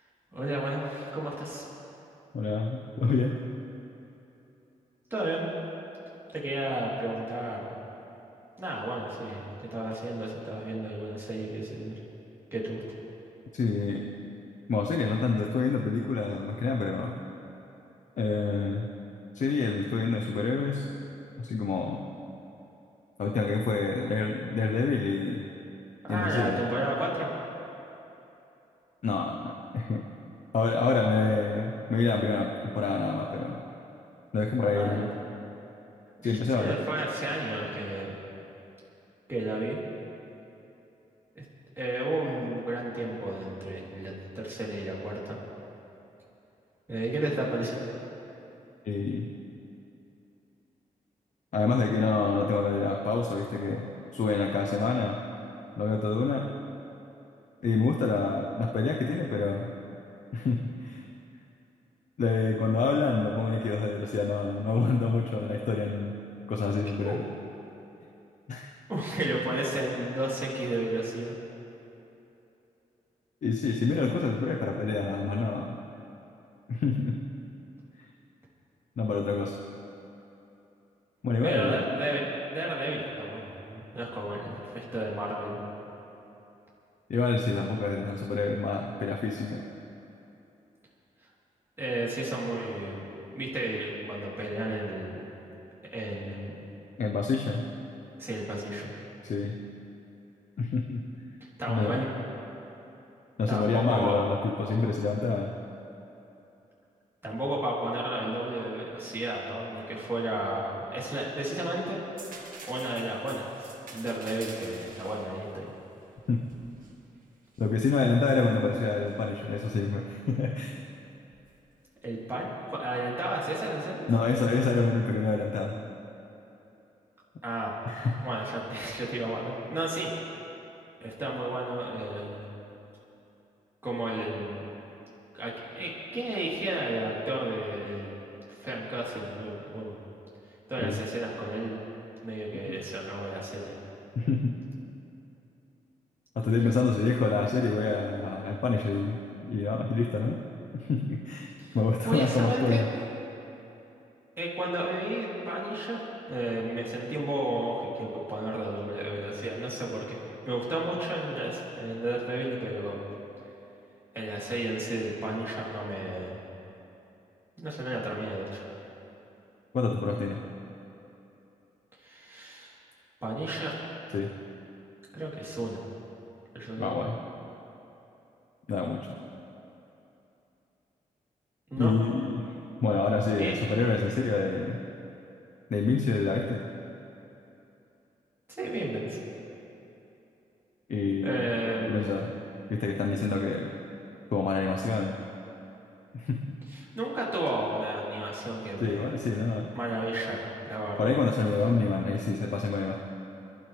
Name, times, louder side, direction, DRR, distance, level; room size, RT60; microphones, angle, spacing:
voice 1, 0.3-1.6 5.1-5.5 6.3-7.7 8.6-12.0 12.5-12.8 26.1-27.3 34.7-35.3 36.2-38.2 39.3-39.8 41.4-41.5 41.8-45.4 46.9-47.8 67.0-67.2 68.9-71.3 81.4-82.2 82.5-85.6 91.8-93.0 93.3-95.2 95.8-96.5 98.2-98.9 101.6-102.1 103.5-104.1 107.2-112.0 112.4-115.7 122.0-124.1 127.4-127.7 128.2-130.1 131.0-132.4 133.8-134.6 135.3-138.1 138.5-140.0 140.7-141.8 142.2-143.8 151.6-152.8 154.4-156.0 156.3-163.0 164.1-166.4 167.6-168.6 172.0-172.7 173.2-173.7 175.1-175.8 176.5-176.9 181.7-181.9 183.4-183.5 188.6-189.2 191.2-191.9 196.7-199.1 199.8-201.1, right 1 dB, 15° right, -6 dB, 3.4 m, -33 dB
voice 2, 2.3-3.4 13.5-14.1 14.7-17.2 18.2-18.9 19.3-20.9 21.4-22.0 23.2-25.5 26.1-26.6 29.0-30.0 30.5-33.6 34.3-35.1 36.2-36.7 48.8-49.3 51.5-55.2 55.8-56.5 57.6-59.7 60.3-61.0 62.2-66.2 66.5-67.3 68.5-68.7 73.4-75.8 76.7-77.2 79.0-79.6 81.2-81.9 87.1-89.6 97.0-97.7 99.2-99.6 100.6-101.0 101.7-102.2 103.4-105.5 116.3-116.5 117.6-120.7 124.1-125.8 127.9-128.2 140.8-141.0 142.7-142.8 144.2-144.5 146.4-150.4 150.7-151.5 151.7-152.9 169.7-170.4 174.1-174.3 176.8-177.2 178.7-179.1 181.8-182.5 182.8-184.8 185.7-186.6 190.9-191.5 191.9-192.4 192.7-193.7 194.3-195.2 196.1-196.6 198.8-199.7 201.0-203.0, left 4 dB, 65° left, 2 dB, 0.9 m, -28 dB
sound 1, 112.2-117.8 118.3-119.3 121.3-121.5, right 3 dB, 85° right, 1.9 m, -48 dB
23.5 x 12.5 x 3.4 m, 3.0 s
wide cardioid pair, 120°, 14 cm